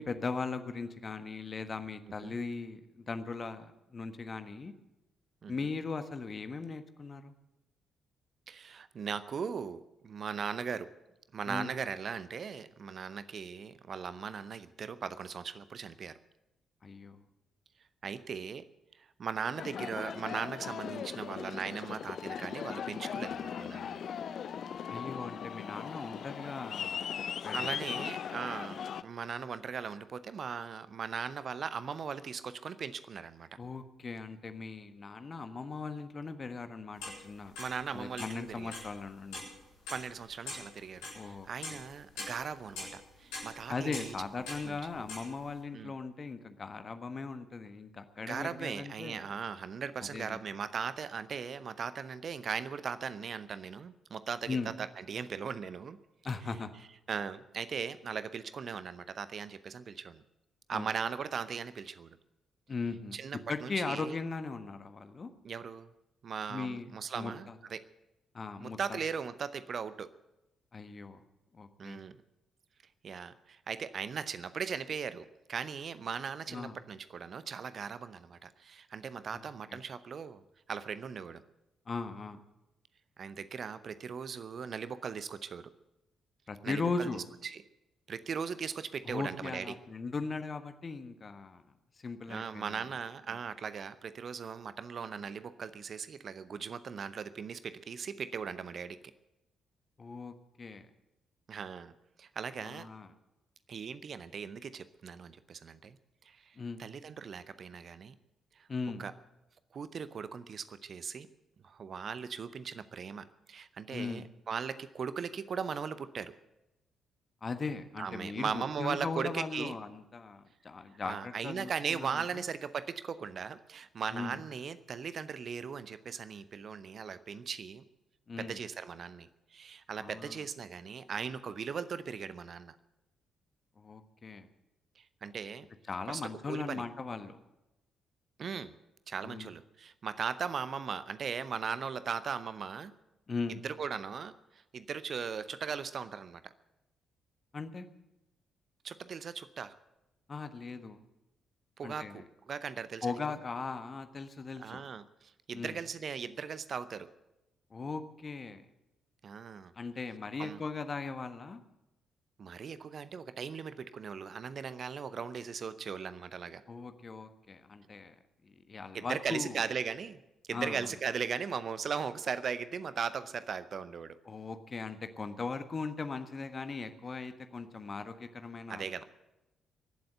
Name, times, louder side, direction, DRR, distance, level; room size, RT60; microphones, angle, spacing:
voice 1, 0.0-4.7 5.5-7.3 11.5-11.7 16.8-17.2 24.9-27.0 27.4-28.1 33.6-37.6 37.9-39.4 41.1-41.5 43.7-49.2 50.1-50.4 54.5-54.7 56.2-56.7 60.7-60.9 62.7-63.2 63.5-65.3 66.5-66.9 67.1-67.6 68.3-69.0 70.7-71.2 71.5-72.0 76.5-76.8 79.3-79.4 79.7-79.8 81.9-82.4 86.5-87.2 89.0-91.6 92.0-92.8 93.3-93.4 100.0-100.9 102.6-103.1 106.6-106.8 108.7-109.0 113.9-114.2 117.4-122.4 124.1-124.4 128.3-128.6 130.0-130.4 133.8-134.5 135.9-137.4 139.2-139.5 143.3-143.6 147.5-147.9 150.3-151.0 151.8-152.2 153.0-154.8 155.5-155.8 157.7-158.6 159.7-161.6 166.7-168.1 168.4-169.6 170.5-170.9 174.2-179.0, left 4 dB, 35° left, 9 dB, 1.4 m, -39 dB
voice 2, 8.5-10.9 11.3-16.2 18.0-18.7 18.9-24.0 27.5-33.5 37.6-38.7 39.9-44.1 44.6-45.0 45.7-45.9 48.2-56.0 57.1-60.2 60.7-62.2 63.1-64.2 65.4-65.9 66.2-67.8 68.6-70.1 71.8-72.2 73.0-80.4 80.7-81.4 83.2-85.6 86.6-87.1 87.4-87.6 88.1-89.7 92.3-99.0 101.5-101.9 102.2-102.9 103.7-106.0 106.2-108.1 108.6-108.7 109.0-109.1 109.7-111.3 111.6-116.3 118.0-119.8 121.1-127.8 128.4-132.8 135.0-135.7 136.1-136.2 136.5-136.8 138.4-138.7 139.1-142.9 143.5-146.5 148.8-149.7 151.8-153.2 154.6-157.1 159.2-159.7 160.4-160.6 162.4-166.6 168.9-170.2 170.5-174.2 178.7-179.0, right 6 dB, 45° right, 14 dB, 0.7 m, -38 dB
Aircraft, 19.6-29.0, left 8 dB, 50° left, 0.6 m, -39 dB
sound 1, 37.0-37.7 38.2-39.0 39.3-39.6 39.9-40.0 40.5-40.7 41.0-41.2 41.6-44.8 45.1-45.3, left 2 dB, 70° left, 6.3 m, -42 dB
23.0 x 7.8 x 7.8 m, 0.95 s
figure-of-eight pair, 40°, 0 cm